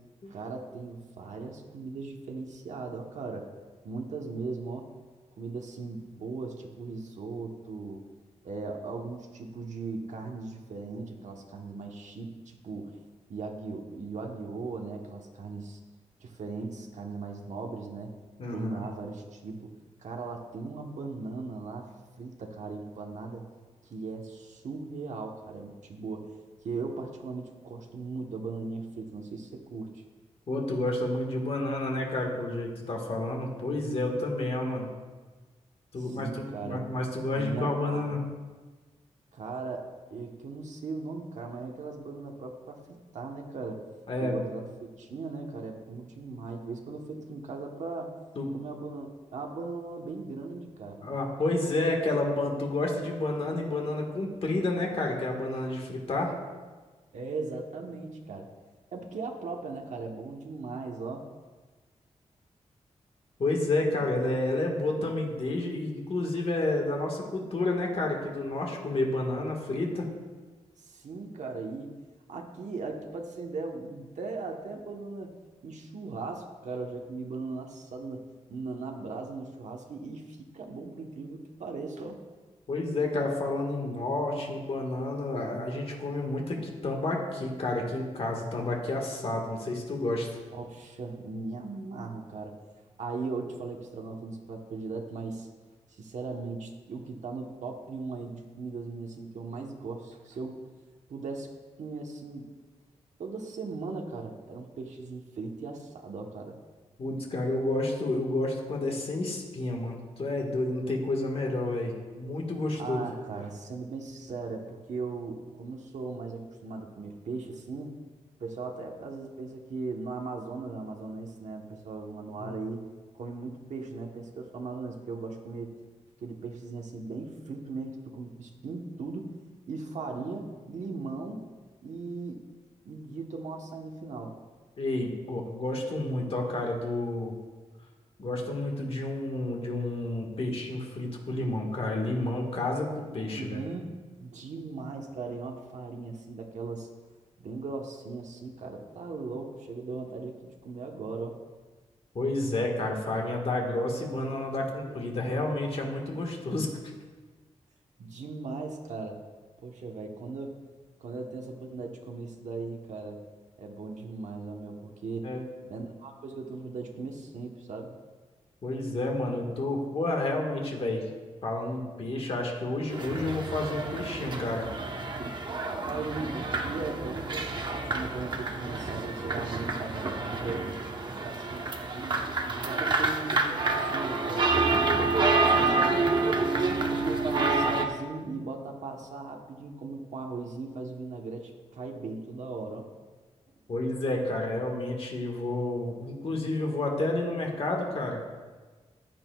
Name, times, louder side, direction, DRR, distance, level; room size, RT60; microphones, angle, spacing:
voice 1, 0.2-3.5 3.8-4.9 5.4-8.0 8.4-13.0 13.3-15.8 16.2-18.1 18.5-19.7 20.0-21.9 22.2-23.4 23.8-26.3 26.6-29.9 36.0-36.9 37.3-38.2 39.3-43.8 44.2-48.1 48.5-51.1 57.1-58.5 58.9-61.2 65.0-65.1 70.8-71.9 72.3-75.4 75.6-82.2 90.5-92.6 93.0-95.5 95.9-100.6 101.1-101.5 101.8-102.5 103.2-106.6 112.8-117.9 118.4-122.8 123.1-125.7 126.2-129.3 129.7-131.4 131.8-132.4 132.8-134.4 143.2-146.9 147.4-151.4 158.0-159.2 159.6-160.6 161.0-163.2 163.6-165.3 165.6-168.0 175.7-176.4 176.6-180.8 181.2-182.2 182.5-186.2 186.5-186.7 187.2-192.9, right 4 dB, 85° right, 2 dB, 1.0 m, -38 dB
voice 2, 18.4-18.8 30.5-34.9 35.9-38.2 44.1-44.4 48.3-48.5 51.0-56.3 63.4-70.0 82.7-90.3 107.0-113.0 122.4-122.5 134.8-137.3 138.2-143.6 152.1-156.7 165.2-165.4 168.6-171.1 171.4-174.7 193.7-198.2, left 2 dB, 55° left, 1 dB, 1.5 m, -30 dB
sound 1, 172.9-187.8, right 3 dB, 40° right, 0.9 m, -28 dB
15.0 x 10.5 x 2.3 m, 1.3 s
wide cardioid pair, 145°, 12 cm